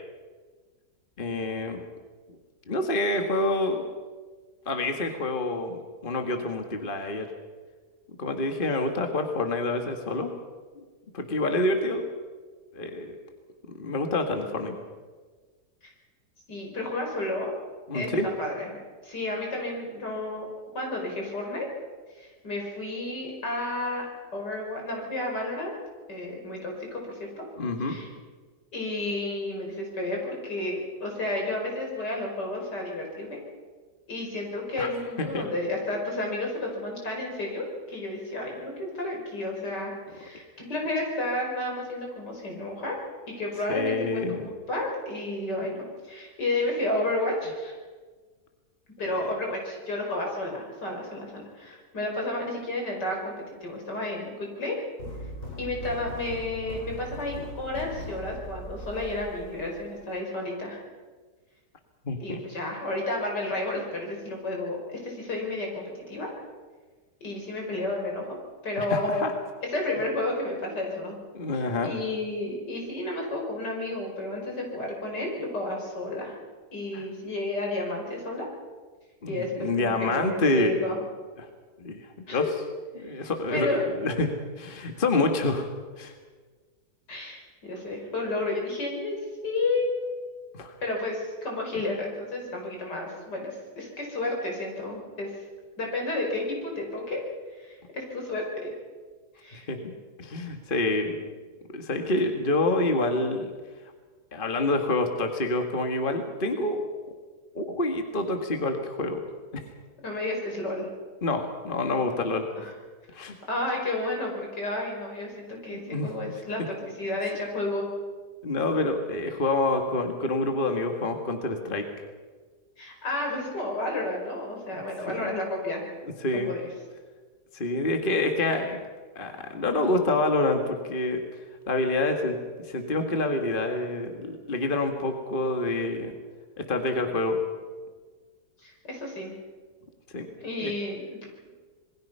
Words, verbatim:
Eh, no sé, juego. A veces juego uno que otro multiplayer. Como te dije, me gusta jugar Fortnite a veces solo. Porque igual es divertido. Eh, me gusta bastante Fortnite. Sí, pero jugar solo Mm, está ¿Sí? padre. Sí, a mí también no. Cuando dejé Fortnite, me fui a Overwatch, no, me fui a Valorant, eh, muy tóxico, por cierto. Ujú. Y me desesperé porque, o sea, yo a veces voy a los juegos a divertirme y siento que hay un punto donde hasta tus amigos se lo toman tan en serio que yo decía, ay, yo no quiero estar aquí, o sea, qué flojera estar nada más viendo cómo se enoja y que probablemente puede Sí. ocupar y yo, ay, no. Y de ahí me fui a Overwatch, pero Overwatch yo lo jugaba sola, sola, sola, sola. Me la pasaba, ni siquiera intentaba competitivo, estaba en Quick Play y me, taba- me, me pasaba ahí horas y horas jugando sola y era mi diversión estar ahí solita. Y pues ya, ahorita Marvel Rivals, pero este sí lo juego, este sí soy media competitiva y sí me peleo y me enojo, pero es el primer juego que me pasa eso. Ajá. Y, y sí, nada más juego con un amigo, pero antes de jugar con él, yo jugaba sola. Y sí llegué a diamante sola y después como que me Diamante. sigo. Dios. Eso, eso, Pero eso es mucho. ya sé, fue un logro. Yo dije, sí, pero pues como healer, entonces está un poquito más, bueno, es, es que suerte, siento. Es, depende de qué equipo te toque, es tu suerte. Sí. Sabes que yo igual, hablando de juegos tóxicos, como que igual tengo un jueguito tóxico al que juego. No me digas que es LOL. No, no, no me gusta el LOL. Ay, qué bueno, porque, ay, no, yo siento que ese juego es la toxicidad hecha juego. No, pero eh, jugamos con, con un grupo de amigos, jugamos Counter-Strike. Ah, pues es como Valorant, ¿no? O sea, bueno, Valorant es la copia, como Sí, es. sí, es que, es que ah, no nos gusta Valorant porque la habilidad de- sentimos que la habilidad de- le quitan un poco de estrategia al juego. Eso sí. Sí. Y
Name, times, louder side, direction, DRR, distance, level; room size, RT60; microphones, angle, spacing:
voice 1, 1.2-1.8 2.7-3.8 4.7-7.3 8.2-10.3 11.1-12.1 12.7-13.1 13.8-14.8 17.9-18.3 27.6-28.0 34.8-34.9 35.2-35.5 43.7-44.5 62.1-62.4 68.8-69.3 71.3-71.9 76.9-77.1 79.2-80.7 81.4-81.5 81.8-82.4 83.0-84.3 84.6-85.7 86.0-86.1 90.5-90.7 99.5-99.8 100.2-101.2 101.7-103.5 104.3-106.8 107.5-109.2 111.2-112.5 113.1-113.4 115.7-116.1 118.4-121.9 124.7-124.8 125.1-125.3 126.2-126.5 127.5-128.8 129.2-131.2 131.7-132.4 132.7-136.1 136.6-137.4 140.1-140.3 140.6-140.7, left 2 dB, 30° left, 5 dB, 2.0 m, -27 dB
voice 2, 16.5-17.5 17.9-18.8 19.0-20.5 20.7-21.7 22.2-24.1 24.3-25.7 26.1-27.4 27.8-28.1 28.7-33.4 34.1-43.0 43.4-44.2 44.7-47.7 49.0-53.3 53.6-54.8 55.6-60.8 62.2-66.3 67.2-68.3 68.6-69.4 69.7-71.2 71.5-76.4 76.7-78.5 79.3-81.0 82.3-82.5 83.0-83.8 87.1-89.2 89.4-89.9 90.8-95.3 95.8-97.2 97.5-98.7 99.4-99.6 110.0-110.9 112.6-112.7 113.5-117.9 122.8-125.9 126.3-126.7 138.6-139.3 140.4-141.5, left 2 dB, 80° left, 0 dB, 5.9 m, -31 dB
sound 1, 55.0-60.2, equal, 50° left, 4.5 m, -40 dB
27.0 x 21.0 x 5.6 m, 1.4 s
omnidirectional pair, 1.8 m